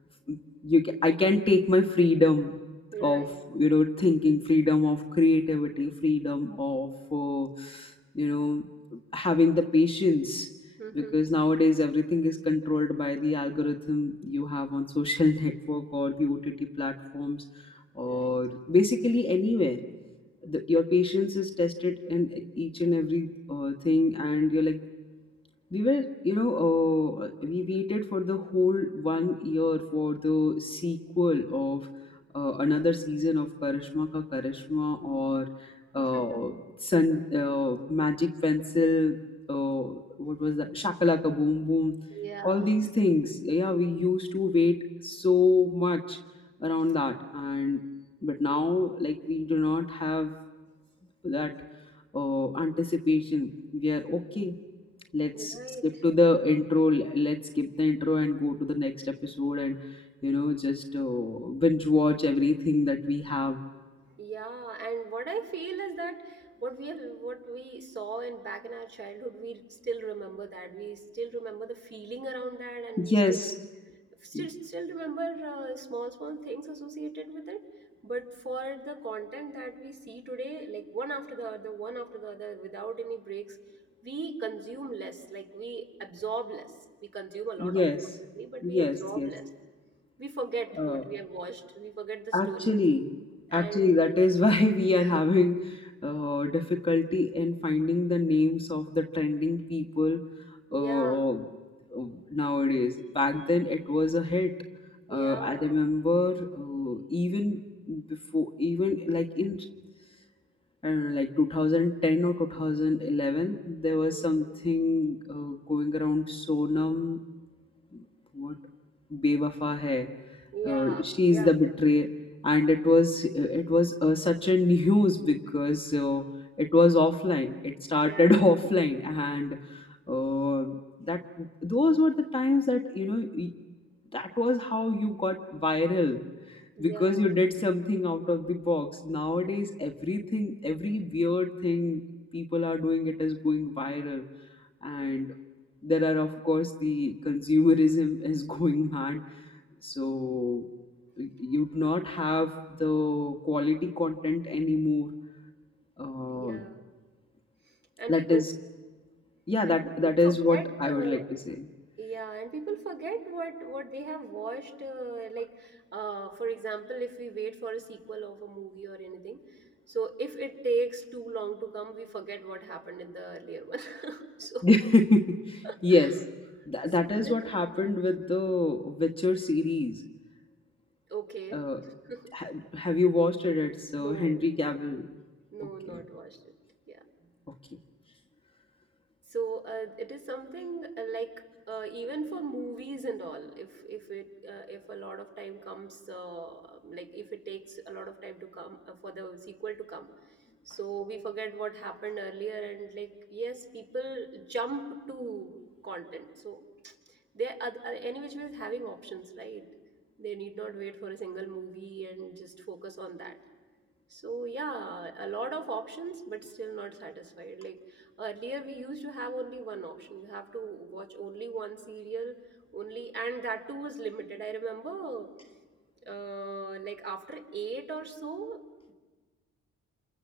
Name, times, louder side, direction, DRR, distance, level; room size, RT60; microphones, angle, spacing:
voice 1, 0.6-2.6 3.0-10.5 10.9-19.8 20.4-24.8 25.7-31.9 32.3-36.5 36.8-39.2 39.5-42.0 42.4-46.2 46.6-47.8 48.2-50.3 51.2-51.5 52.1-54.6 55.1-63.6 73.0-73.5 74.3-74.4 87.6-88.1 88.6-89.3 90.8-91.0 92.3-93.1 93.5-101.4 101.9-104.5 105.1-107.6 107.9-109.7 110.8-117.2 117.9-118.0 118.3-118.5 119.1-122.1 122.4-126.3 126.6-133.5 134.1-142.0 142.3-144.2 144.8-145.3 145.8-149.6 149.8-150.7 151.2-155.1 156.0-156.6 158.1-158.5 159.5-161.2 161.4-161.7 174.6-176.1 176.7-180.0 181.5-181.8 182.3-185.1 185.9-186.0, left 2 dB, 20° left, 5 dB, 1.6 m, -26 dB
voice 2, 2.9-3.4 10.8-11.2 18.0-18.4 35.9-36.5 42.1-42.9 55.3-55.9 64.1-73.4 74.2-77.6 78.0-83.6 84.0-86.7 87.1-87.8 88.3-89.4 90.2-92.7 93.5-93.9 95.0-95.1 100.7-101.3 105.1-105.8 114.1-114.5 120.5-121.0 121.3-121.5 128.0-128.4 130.1-130.2 136.8-137.3 156.3-156.8 158.0-158.4 159.7-161.2 162.0-174.7 175.6-176.1 177.0-177.4 181.1-181.7 182.1-182.3 184.0-184.4 185.5-186.5 186.9-187.0 189.3-200.1 200.7-209.6 210.2-213.4 214.1-222.4 222.7-225.3 226.1-228.6, right 4 dB, 35° right, 5 dB, 3.6 m, -38 dB
28.0 x 27.5 x 7.6 m, 1.3 s
cardioid pair, 90°, 30 cm